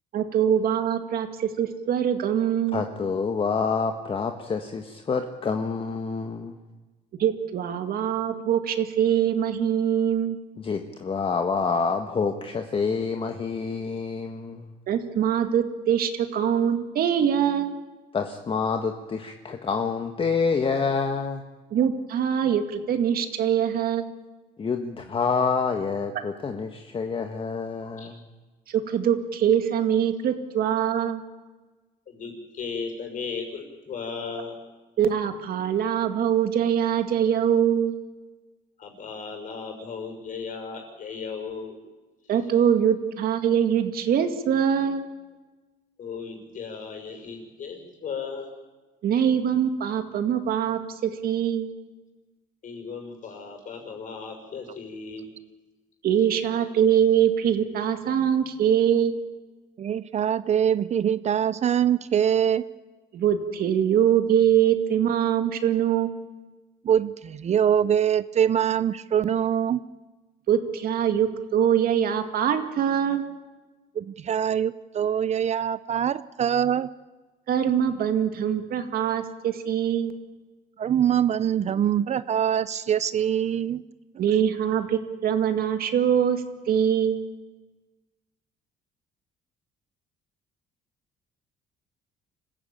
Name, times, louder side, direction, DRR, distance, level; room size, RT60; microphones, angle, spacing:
voice 1, 0.1-2.8 7.2-10.4 14.9-17.8 21.7-24.0 28.7-31.2 35.0-37.9 42.3-45.1 49.0-51.7 56.0-59.1 63.1-66.1 70.5-73.3 77.5-80.1 84.2-87.2, right 9 dB, 60° right, 7 dB, 2.2 m, -23 dB
voice 2, 2.7-6.6 10.6-14.7 18.1-21.4 24.6-28.3, left 5 dB, 30° left, 5 dB, 1.5 m, -27 dB
voice 3, 32.1-34.6 38.8-41.9 42.2-42.5 46.0-48.5 52.6-55.3 56.1-56.4, left 5 dB, 50° left, 4 dB, 6.1 m, -36 dB
voice 4, 59.8-62.6 66.8-69.8 74.0-76.9 80.8-83.8, right 9 dB, 40° right, 16 dB, 0.6 m, -23 dB
26.0 x 15.0 x 8.8 m, 1.2 s
cardioid pair, 110°, 17 cm